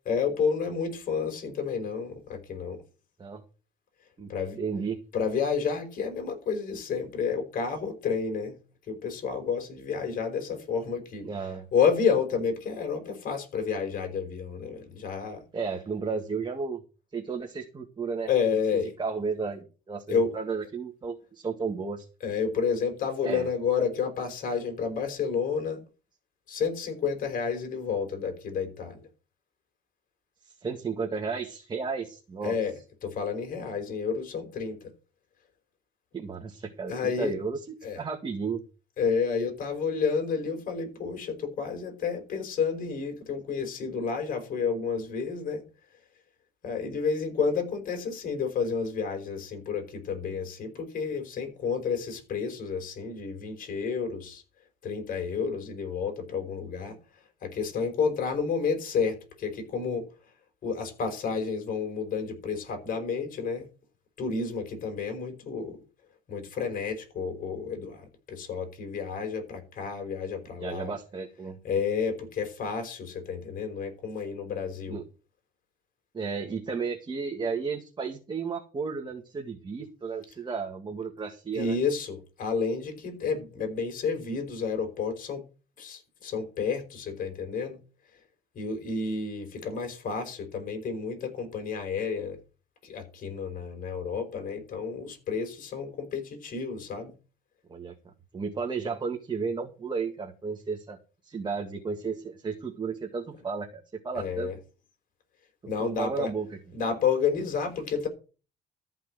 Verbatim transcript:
É, o povo não é muito fã assim também não, aqui não. Não, Pra, vi- entendi. pra viajar aqui é a mesma coisa de sempre, é o carro ou o trem, né? Que o pessoal gosta de viajar dessa forma aqui. Ah, Ou avião também, porque a Europa é fácil para viajar de avião, né, velho? Já é, aqui no Brasil já não tem toda essa estrutura, né? Tem que ser de é, carro mesmo. Aí. Nossas eu, estradas aqui não, tão, não são tão boas. é, eu, por exemplo, estava olhando É, agora aqui uma passagem para Barcelona, cento e cinquenta reais e de volta daqui da Itália. cento e cinquenta reais? Reais? É, Nossa, estou falando em reais, em euros são trinta. que massa, cara. trinta Aí, euros você fica rapidinho. é, aí eu tava olhando ali, eu falei, poxa, tô quase até pensando em ir, que eu tenho um conhecido lá, já fui algumas vezes, né? Aí de vez em quando acontece assim, de eu fazer umas viagens assim por aqui também, assim, porque você encontra esses preços assim de vinte euros, trinta euros e de volta para algum lugar. A questão é encontrar no momento certo, porque aqui como o- as passagens vão mudando de preço rapidamente, né? Turismo aqui também é muito muito frenético, o, Eduardo. O pessoal aqui viaja para cá, viaja para Viaja lá. bastante, né? É, porque é fácil, você tá entendendo? Não é como aí no Brasil. No- é, e também aqui, e aí esses países têm um acordo, né? Não precisa de visto, né? Não precisa uma burocracia, né? Isso, além de que é, é bem servido, os aeroportos são, são perto, você está entendendo? E, e fica mais fácil. Também tem muita companhia aérea que- aqui no- na, na Europa, né? Então os preços são competitivos, sabe? Olha, cara. Vou me planejar para ano que vem, dar um pulo aí, cara. Conhecer essa cidade e conhecer esse- essa estrutura que você tanto fala, cara. Você fala tanto, tô Não, com dá água na para boca aqui. dá para organizar, porque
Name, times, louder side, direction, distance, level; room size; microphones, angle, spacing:
voice 1, 0.1-2.8 4.3-4.6 5.1-8.6 8.9-11.3 11.7-15.4 18.3-18.9 20.1-20.3 22.2-25.8 26.5-29.1 32.4-32.7 33.0-34.9 36.9-37.4 37.8-38.0 39.0-45.6 46.6-54.4 54.8-57.0 57.4-60.1 60.6-63.7 64.2-65.8 66.3-70.9 71.6-75.0 81.5-85.4 85.8-87.8 88.6-92.4 92.8-97.1 104.1-104.5 105.7-106.3 106.7-108.1, left 5 dB, 55° left, 5.2 m, -30 dB
voice 2, 4.6-5.0 11.2-11.7 15.5-16.8 17.1-18.3 18.7-22.1 23.2-23.5 30.4-32.6 36.1-38.6 70.6-71.6 74.9-75.0 76.1-81.8 97.7-97.9 98.3-101.0 101.2-104.5 105.8-106.5, right 5 dB, 25° right, 1.9 m, -33 dB
13.5 x 5.9 x 7.4 m
cardioid pair, 110°, 17 cm